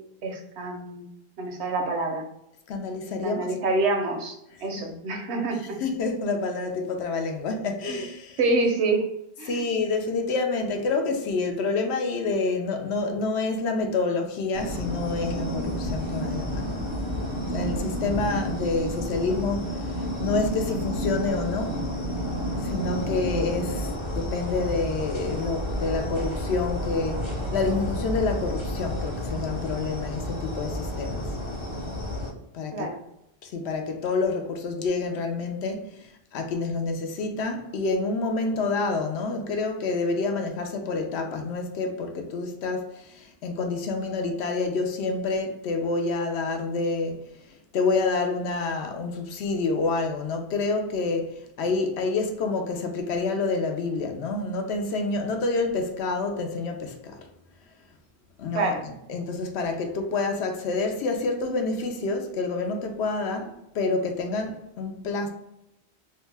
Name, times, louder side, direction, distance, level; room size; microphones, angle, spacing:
voice 1, 0.2-1.0 1.4-2.2 3.2-5.8 7.9-8.0 8.4-9.0 9.4-9.6 32.7-33.0 58.5-58.8, right 2 dB, 80° right, 0.9 m, -27 dB
voice 2, 2.7-3.5 4.8-5.0 5.8-8.4 9.4-16.9 17.5-21.8 22.6-31.3 32.5-32.9 33.4-47.3 47.7-57.2 58.4-65.3, left 3 dB, 80° left, 0.8 m, -28 dB
sound 1, 14.5-32.3, equal, 30° left, 0.6 m, -30 dB
2.7 x 2.1 x 3.2 m
omnidirectional pair, 1.1 m